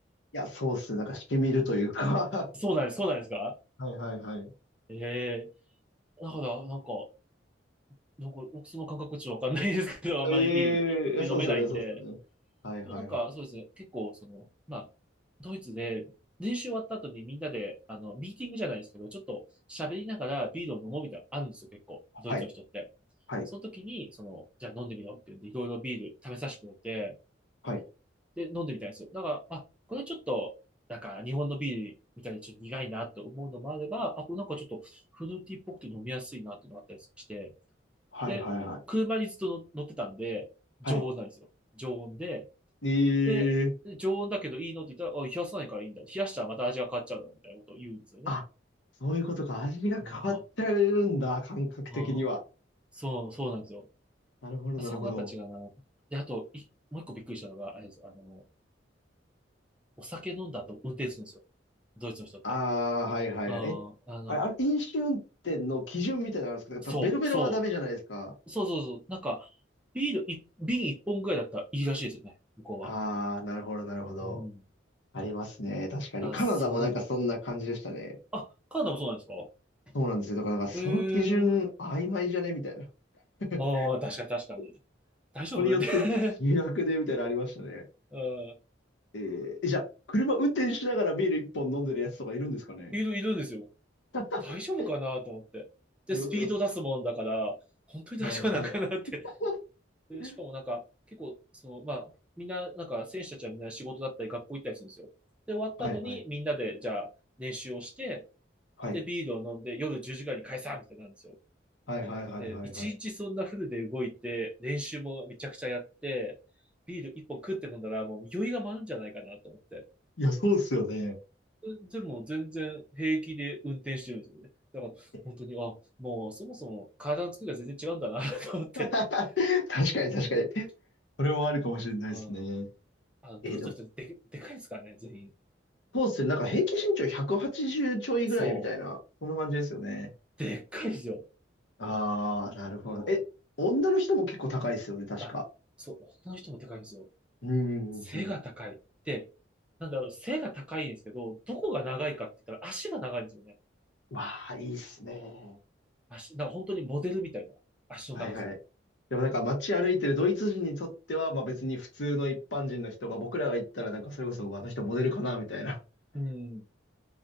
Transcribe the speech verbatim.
いや、そうっすね。なんかしてみるというか。はそうなんです、そうなんですか？いはいはい。ええー、だから、なんか、なんか、僕その感覚ちょっとわかんないですけど、あまりビールええ、飲めなそうっすよね、いんで、そうっすよね。はいはいはい。なんか、そうですね、結構、その、まあ、ドイツで、練習終わった後にみんなで、あの、ミーティングじゃないですけど、ちょっと喋りながらビールを飲もうみたいなのあるんですよ、結構、ドイツのはい。人って。はい。その時に、その、じゃあ飲んでみようって言って、いろいろビール試させてくれて、はい。で、飲んでみたいんですよ。だから、あ、これちょっと、なんか日本のビールみたいにちょっと苦いなと思うのもあれば、あとなんかちょっとフルーティーっぽくて飲みやすいなっていうのがあったりして、はいで、はいはい。車にずっと乗ってたんで、常はい。温なんですよ。常温で、で、ええ、で常温だけどいいのって言ったら、あ、冷やさないからいいんだ。冷やしたらまた味が変わっちゃうみたいなことを言うんですよね。あ、そういうことか。味が変わっちゃうんだ、感覚的にうん。は。そう、そうなんですよ。なるほど、なるそこがやっぱ違ほど。うな。で、あと、いもう一個びっくりしたのが、あれです。あの、お酒飲んだ後運転するんですよ。ドイツの人って。ああ、はいはいはい。え、うん。ああれ、あの、れ飲酒運転の基準みたいなのあるんですけど、多分ベロそう、ベロはダメそじゃないですか。う。そうそうそう。なんか、ビールい、瓶一本ぐらいだったらいいらしいですよね。向こうは。ああ、なるほど、なるほど。うん。ありますね。確かに。あ、カナダもなんかそんな感じでしたね。あ、カナダもそうなんですか？そうなんですよ。だからなんかへその基え。準曖昧じゃねみたいな。ああ、確かに確かに。大丈夫？ これによってにひゃくねみたいなのありましたね。うん。えー、じゃあ、車運転しながらビール一本飲んでるやつとかいるんですかね？いる、いるんですよ。大丈夫かなと思って。で、スピード出う、すもんだから、本当に大丈夫なのかはいはい。なって。で、しかもなんか、結構、その、まあ、みんな、なんか、選手たちはみんな仕事だったり、学校行ったりするんですよ。で、終わったはいはい。後に、みんなで、じゃあ、練習をして、で、はい。ビールを飲んで、夜じゅうじぐらいに解散ってなるんですよ。はいはいはいで、一はいはい。日そんなフルで動いて、練習もめちゃくちゃやって、ビール一本食って飲んだら、もう酔いが回るんじゃないかなと思って。いや、そうですよね。でも全然平気で運転してるんですよね。だから本当に、あ、もうそもそも体の作りが全然違うんだなと思って。確かに確かに。それもあるかもしれないですうん。ね。あ、ドえー、でも、イツの人で、でかいですからね、全員。そうっすね。なんか平均身長ひゃくはちじゅうちょいぐらいみたいそう。な、そんな感じですよね。でっかいですよ。ああ、なるほど。え、女の人も結構高いですよね、確あ、か。そう、女の人もでかいんですよ。うん、う背がん、高い。で、なんだろう、背が高いんですけど、どこが長いかって言ったら足が長いんですよね。わあ、いいっすね。足、だから本当にモデルみたいな足の長さ。はいはい。でもなんか街歩いてるドイツ人にとっては、まあ別に普通の一般人の人が僕らが行ったらなんかそれこそあの人モデルかなみたいな。うん。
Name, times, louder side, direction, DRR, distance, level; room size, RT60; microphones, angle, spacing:
voice 1, 0.3-2.5 3.8-4.5 10.2-12.2 12.6-13.2 22.3-22.4 23.3-23.4 27.6-27.8 38.1-38.8 40.8-41.0 42.8-43.7 48.3-48.4 49.0-52.4 54.4-55.3 62.4-63.7 64.3-65.2 65.4-68.3 72.8-74.4 75.1-78.2 79.9-82.8 83.5-83.9 85.6-86.0 86.4-87.8 89.1-92.9 94.1-94.4 96.1-96.5 98.2-98.7 99.4-99.5 100.2-100.4 105.8-106.2 108.8-109.0 111.9-112.9 120.2-121.1 128.8-130.7 131.2-132.7 133.4-133.7 135.9-140.1 141.8-143.2 143.6-145.4 147.4-148.3 154.1-155.6 158.1-158.5 159.1-165.8, left 1 dB, 75° left, 2 dB, 0.9 m, -30 dB
voice 2, 2.6-3.6 4.9-5.5 6.2-7.1 8.2-10.8 11.2-12.0 12.8-14.9 15.4-16.1 16.4-19.4 19.7-22.8 23.5-27.1 28.4-29.6 29.9-30.5 30.9-37.5 38.3-38.5 38.9-40.5 40.8-41.3 41.7-42.5 43.3-43.5 43.8-48.3 50.0-50.4 51.9-52.2 52.9-53.9 54.8-55.7 56.1-56.6 56.9-58.4 60.0-61.4 62.0-62.4 63.5-64.4 66.8-67.6 68.5-69.5 69.9-72.9 74.2-74.6 76.2-76.4 76.7-77.1 78.3-79.5 80.7-81.5 83.6-84.7 85.3-86.4 88.1-88.6 92.9-93.7 94.4-95.7 96.1-97.6 97.9-99.3 100.1-100.8 101.1-101.4 101.6-102.1 102.4-105.1 105.5-107.1 107.4-108.2 108.9-111.4 112.4-116.4 116.9-119.9 121.6-124.5 124.7-128.9 130.1-130.3 132.1-132.4 133.2-135.3 138.4-138.6 140.4-141.2 142.8-143.1 145.2-145.3 145.9-147.1 148.1-148.8 149.1-149.3 149.8-153.5 156.1-157.5 157.9-158.5 166.1-166.6, equal, 5° right, 1 dB, 0.4 m, -35 dB
2.4 x 2.1 x 2.5 m, 0.31 s
head